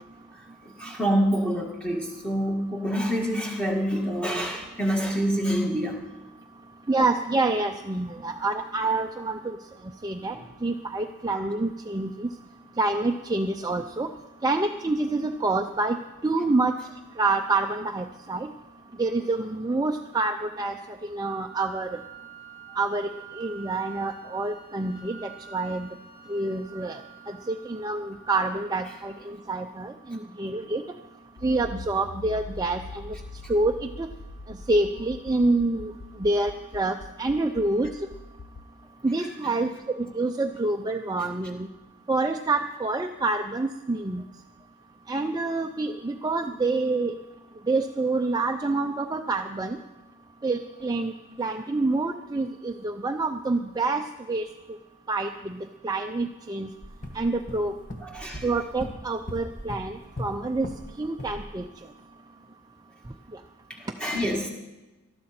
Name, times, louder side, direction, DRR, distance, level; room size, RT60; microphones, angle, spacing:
voice 1, 0.6-6.0 10.3-10.4 11.3-11.4 58.0-58.5 63.7-64.5, equal, 5° left, 0 dB, 1.8 m, -27 dB
voice 2, 6.9-9.6 10.0-10.4 10.6-12.3 12.8-14.1 14.4-16.0 16.2-16.8 17.2-18.5 19.0-20.7 21.0-21.9 22.8-23.1 23.4-25.9 26.3-27.0 27.3-30.8 31.4-33.2 33.5-34.1 34.5-35.9 36.2-37.9 39.0-39.7 40.0-41.7 42.1-44.2 45.1-47.1 47.7-49.8 50.4-51.1 51.4-54.4 55.1-56.7 57.1-57.7 58.4-60.7 61.0-61.6, right 2 dB, 15° right, 4 dB, 0.5 m, -27 dB
sound 1, 21.2-29.2, right 8 dB, 55° left, 2.7 m, -48 dB
Accelerating revving vroom, 31.4-38.6, left 2 dB, 75° left, 0.8 m, -42 dB
sound 2, 56.8-60.9 61.2-61.5, left 1 dB, 35° left, 1.4 m, -38 dB
19.5 x 13.0 x 4.3 m, 1.1 s
head